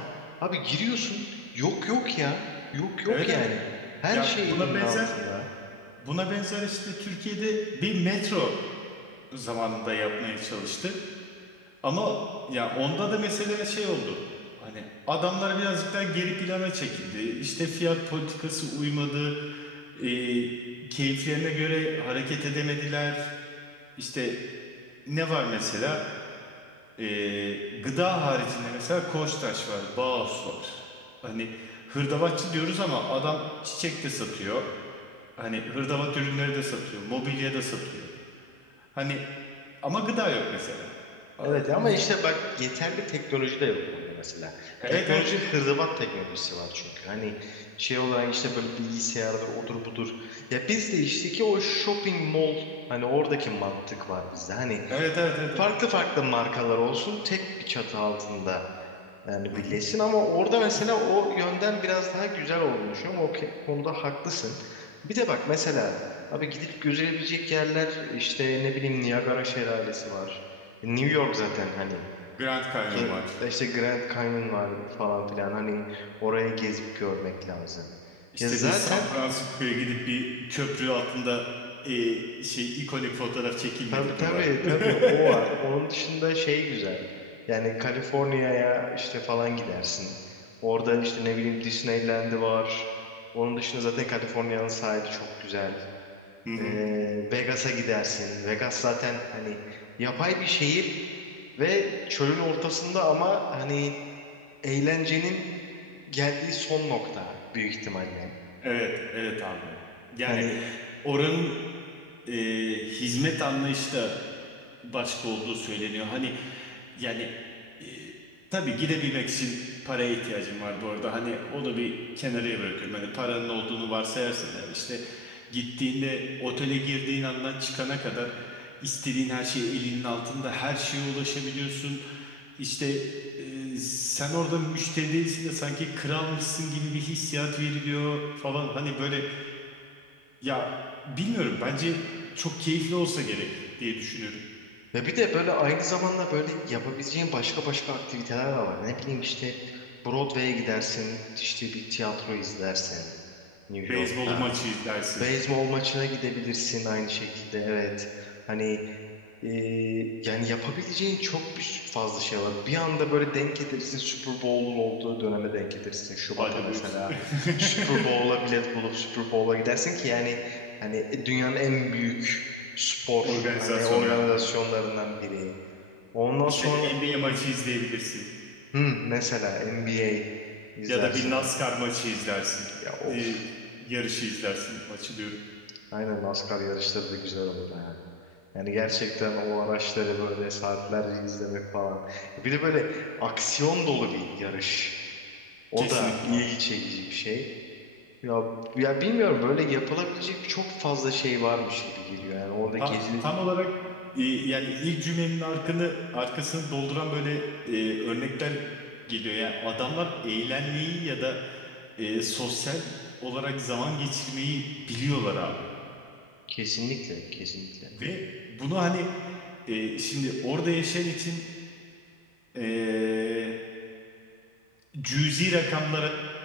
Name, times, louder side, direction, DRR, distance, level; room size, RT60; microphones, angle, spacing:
voice 1, 0.4-1.2 1.5-2.4 2.7-3.6 4.0-5.4 41.4-55.0 55.6-58.9 59.2-66.0 66.3-70.4 70.8-72.0 72.9-73.1 73.4-77.9 78.4-79.1 83.9-87.0 87.5-90.2 90.6-92.9 93.3-95.8 96.6-100.9 101.6-103.9 104.6-105.4 106.1-108.3 110.3-110.6 144.9-153.2 153.7-154.5 155.2-159.0 159.4-172.4 172.8-175.5 176.1-176.9 177.2-177.4 178.7-180.2 180.8-181.3 183.0-183.5 185.9-188.0 188.5-194.9 195.7-197.4 198.2-203.2 216.5-217.7, left 5 dB, 65° left, 4 dB, 1.3 m, -28 dB
voice 2, 3.1-3.4 4.1-5.1 6.0-8.5 9.3-11.0 11.8-12.2 12.5-14.2 14.6-20.5 20.9-23.3 24.0-24.4 25.1-26.4 27.0-30.9 31.2-34.6 35.4-38.1 38.9-39.2 39.8-40.9 41.4-42.0 44.8-45.2 54.9-55.6 59.5-59.8 60.7-60.8 72.4-73.4 78.3-81.4 81.8-85.4 96.4-96.8 108.6-109.8 110.1-110.8 111.0-111.5 112.3-114.1 114.8-117.3 117.8-118.1 118.5-119.6 119.8-133.0 133.4-139.7 140.4-140.7 141.1-142.0 142.3-144.4 153.9-155.3 166.4-168.0 173.2-174.4 176.4-178.3 180.9-182.7 183.0-183.5 183.8-185.4 195.8-196.4 202.8-203.7 204.1-208.8 209.1-212.9 213.2-215.7 217.9-218.2 218.5-221.4 222.5-223.6 224.9-226.1, left 2 dB, ahead, 0 dB, 0.6 m, -30 dB
19.5 x 15.5 x 2.5 m, 2.7 s
omnidirectional pair, 1.8 m